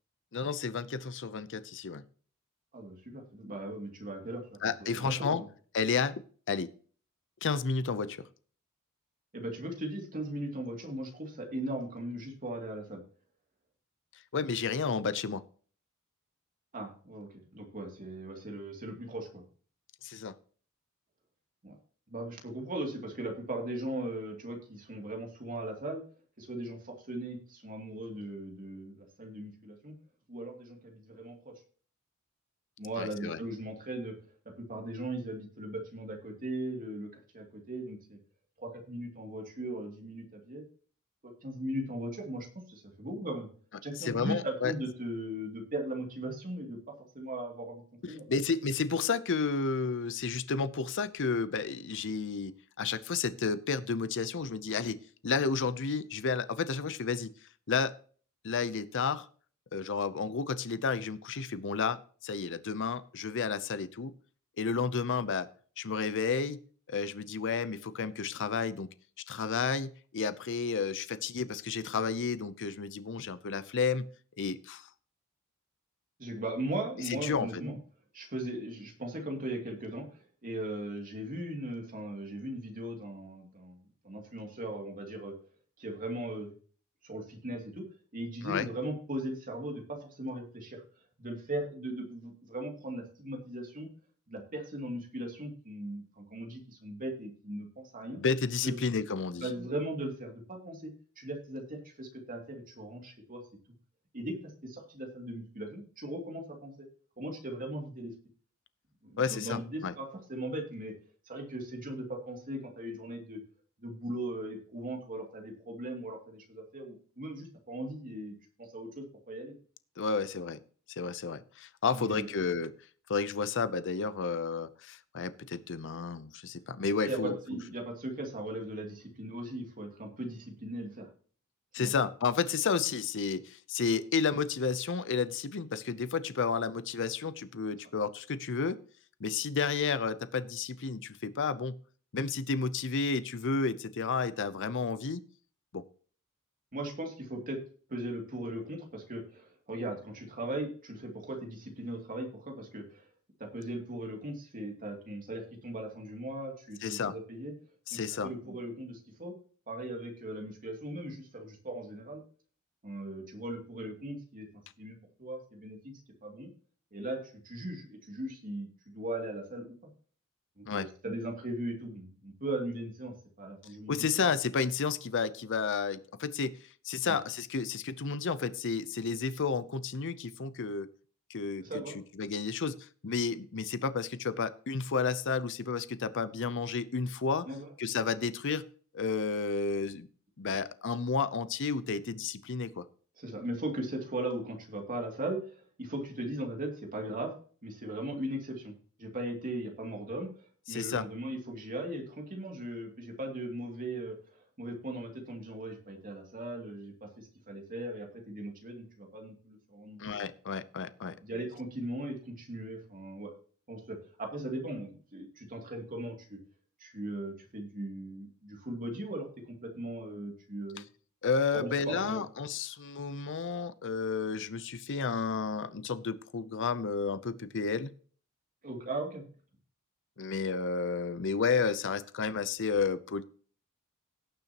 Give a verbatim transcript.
Non, non, c'est vingt-quatre heures sur vingt-quatre ici, ouais. Ah bah super, c'est bah, ouais, mais tu vas à quelle heure? Tu vas Ah et franchement, elle est à, allez, quinze minutes en voiture. Et bah, tu veux que je te dise quinze minutes en voiture, moi je trouve ça énorme quand même juste pour aller à la salle. Ouais, mais j'ai rien en bas de chez moi. Ah, ouais, OK. Donc ouais, c'est ouais, c'est le c'est le plus proche, quoi. C'est ça. Ouais. Bah, je peux comprendre aussi parce que la plupart des gens, heu, tu vois, qui sont vraiment souvent à la salle, c'est soit des gens forcenés qui sont amoureux de de la salle de musculation ou alors des gens qui habitent vraiment proches. Moi, Ouais, là, c'est le vrai. où je m'entraîne, heu, la plupart des gens, ils habitent le bâtiment d'à côté, le le quartier à côté, donc c'est trois quatre minutes en voiture, heu, dix minutes à pied. Toi, quinze minutes en voiture, moi, je pense que ça fait beaucoup quand même. Ouais, Déjà c'est quinze minutes, vraiment tu as le temps ouais. de te de perdre la motivation et de pas forcément avoir envie de continuer, Mais après. c'est mais c'est pour ça que c'est justement pour ça que, bah, j'ai à chaque fois cette, heu, perte de motivation où je me dis: «Allez, là, aujourd'hui, je vais à la» en fait, à chaque fois, je fais: «Vas-y, là là, il est tard», heu, genre, en gros, quand il est tard et que je vais me coucher, je fais: «Bon, là, ça y est, là, demain, je vais à la salle et tout» et le lendemain, bah, je me réveille, heu, je me dis: «Ouais, mais il faut quand même que je travaille», donc je travaille et après, heu, je suis fatigué parce que j'ai travaillé, donc heu, je me dis: «Bon, j'ai un peu la flemme» et J'ai bah, moi et c'est moi, dur, en fait. honnêtement, je faisais je je pensais comme toi il y a quelque temps et heu, j'ai vu une, enfin, j'ai vu une vidéo d'un d'un d'un influenceur, on va dire, heu, qui est vraiment, heu, sur le fitness et tout et il disait de Ouais, vraiment poser le cerveau, de pas forcément réfléchir, de le faire, de de v vraiment prendre la stigmatisation de la personne en musculation qui, enfin, comme on dit, qui sont bêtes et qui ne pensent à rien, bête et de discipliné, comme on bah, dit. vraiment de le faire, de pas penser. Tu lèves tes haltères, tu fais ce que tu as à faire et tu rentres chez toi, c'est tout. Et dès que tu es sorti de la salle de musculation, tu recommences à penser. Au moins, tu t'es vraiment vidé l'esprit. Ouais, Dans c'est dans ça, l'idée, c'est ouais. pas forcément bête, mais c'est vrai que c'est dur de pas penser quand tu as eu une journée de de boulot, heu, éprouvante ou alors tu as des problèmes ou alors tu as des choses à faire ou ou même juste tu as pas envie et tu penses à autre chose pour pas y aller. Ouais, ouais, c'est vrai. C'est vrai, c'est vrai. Ah, faudrait Mais que faudrait que je vois ça, bah, d'ailleurs, heu, ouais, peut-être demain ou je sais pas. Mais ouais, après, il y a pas faut de faut que je il y a pas de secret, ça relève de la discipline aussi. Il faut être un peu discipliné et le faire, c'est sinon ça ça. En fait, c'est ça aussi, c'est c'est et la motivation et la discipline parce que des fois, tu peux avoir la motivation, tu peux tu peux avoir tout ce que tu veux, mais si derrière, heu, tu as pas de discipline, tu le fais pas, bon, même si tu es motivé et tu veux et cetera et tu as vraiment envie, bon, Moi, je pense qu'il faut peut-être peser le pour et le contre parce que, regarde, quand tu travailles, tu le fais pourquoi? Tu es discipliné au travail. Pourquoi? Parce que tu as pesé le pour et le contre, c'est tu as ton salaire qui tombe à la fin du mois, tu tu as c'est des choses à ça, payer, donc c'est tu as fait le ça. pour et le contre de ce qu'il faut. Pareil avec, heu, la musculation ou même juste faire du sport en général. Heu, tu vois le pour et le contre, ce qui est enfin, ce qui est mieux pour toi, ce qui est bénéfique, ce qui est pas bon et là, tu tu juges et tu juges si tu dois aller à la salle ou pas. Donc heu, Ouais. si tu as des imprévus et tout, bon, on peut annuler une séance, c'est pas la fin du Oui, monde c'est non plus. ça, c'est pas une séance qui va qui va en fait, c'est c'est ça, Ouais, c'est ce que c'est ce que tout le monde dit, en fait, c'est c'est les efforts en continu qui font que que c'est que ça, voilà. tu tu vas gagner des choses. Mais mais c'est pas parce que tu vas pas une fois à la salle ou c'est pas parce que tu as pas bien mangé une fois Ouais, voilà. que ça va détruire, heu, bah, un mois entier où tu as été discipliné, quoi. C'est ça, mais il faut que cette fois-là où quand tu vas pas à la salle, il faut que tu te dises dans ta tête: «C'est pas grave, mais c'est vraiment une exception. J'ai pas été il y a pas mort d'homme, mais C'est le ça. lendemain, il faut que j'y aille et tranquillement, je j'ai pas de mauvais, heu, mauvais point dans ma tête en me disant: "Ouais, j'ai pas été à la salle, heu, j'ai pas fait ce qu'il fallait faire" et après tu es démotivé donc tu vas pas non plus le surlendemain. Ouais, ouais, ouais, ouais. D'y aller tranquillement et de continuer, enfin, ouais, je pense, heu après ça dépend, tu tu t'entraînes comment? Tu tu, heu, tu fais du du full body ou alors tu es complètement, heu, tu, heu, Heu, hors du beh, sport à là, zéro? en ce moment, heu, je me suis fait un une sorte de programme, heu, un peu P P L. OK, ah OK. Mais heu, mais ouais, heu, ça reste quand même assez, heu, poly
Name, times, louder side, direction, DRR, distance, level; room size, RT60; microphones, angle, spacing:
voice 1, 0.3-2.0 4.6-5.4 5.7-6.2 6.5-6.7 7.4-8.2 14.3-15.4 20.0-20.3 33.0-33.4 44.0-44.7 48.0-55.0 55.2-57.3 57.7-57.9 58.4-59.3 59.7-64.1 64.6-65.5 65.8-66.6 66.9-68.9 69.3-74.1 74.4-74.9 77.1-77.6 88.4-88.7 98.1-99.5 109.2-109.9 120.0-120.6 120.9-122.7 123.1-127.4 131.7-138.8 139.2-141.8 142.1-145.2 145.7-145.8 156.8-157.1 157.9-158.3 170.7-170.9 173.9-176.6 176.8-180.9 181.3-181.7 182.1-182.8 183.0-187.5 187.8-188.6 188.9-190.1 190.4-192.8 200.7-201.1 210.0-211.2 221.2-227.9 230.2-233.2, left 5 dB, 60° left, 15 dB, 0.6 m, -31 dB
voice 2, 2.7-5.5 9.3-13.0 16.7-19.4 21.6-21.7 22.1-26.0 26.4-29.9 30.3-31.5 32.8-34.2 34.5-38.2 38.6-40.6 41.2-43.5 43.8-48.3 76.2-77.8 78.1-85.4 85.8-86.5 87.0-87.8 88.1-90.8 91.2-93.9 94.3-98.2 98.6-98.8 99.4-103.4 104.1-106.9 107.2-108.1 109.0-111.0 111.3-113.4 113.8-119.5 121.9-122.3 127.0-131.1 131.8-131.9 146.7-147.6 147.9-153.1 153.4-157.5 157.9-159.3 159.7-162.2 162.8-164.5 164.8-166.5 166.9-169.8 170.6-174.3 177.0-177.2 181.6-182.0 187.5-187.7 193.2-197.3 197.6-200.3 200.7-210.0 211.2-213.3 213.7-216.4 216.8-220.8 221.5-222.2 228.6-229.2, right 1 dB, 40° right, 2 dB, 2.5 m, -38 dB
18.0 x 6.9 x 2.9 m, 0.42 s
head